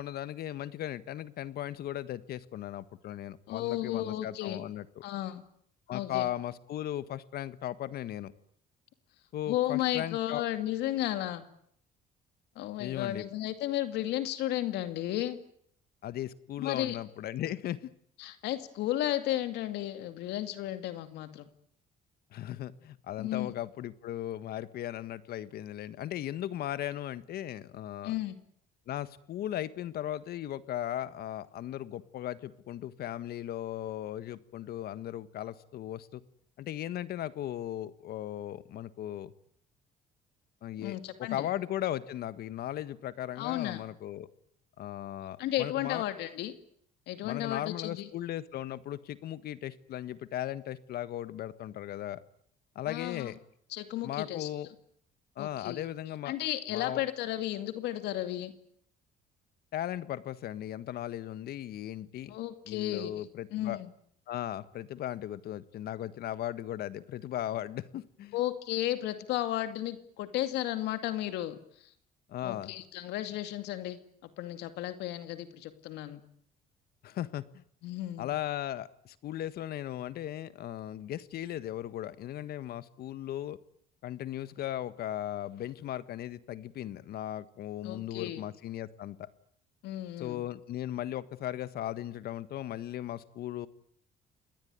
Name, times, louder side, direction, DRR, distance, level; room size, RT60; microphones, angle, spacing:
voice 1, 0.0-4.8 5.9-8.3 9.3-10.4 12.8-13.2 16.0-17.9 22.3-28.1 28.9-36.2 36.6-39.3 40.6-44.3 44.8-46.0 47.2-52.2 52.7-53.4 54.0-54.7 55.4-56.3 56.7-57.0 59.7-62.3 62.7-63.8 64.3-68.4 72.3-72.7 77.0-77.6 78.2-83.6 84.0-89.3 90.2-93.7, left 12 dB, 65° left, 15 dB, 1.6 m, -37 dB
voice 2, 3.5-4.6 5.0-5.4 5.9-6.3 9.5-11.4 12.6-15.4 16.6-17.0 18.2-21.5 23.2-23.5 28.0-28.4 40.8-41.5 43.3-43.8 45.4-46.5 47.1-48.1 52.9-53.3 53.7-54.5 55.4-55.8 56.2-58.5 62.3-63.2 63.5-63.9 68.3-71.9 72.4-76.2 77.8-78.3 87.8-88.4 89.8-90.4, left 14 dB, 85° left, 10 dB, 2.4 m, -34 dB
27.5 x 20.0 x 9.6 m, 0.68 s
cardioid pair, 110°, 17 cm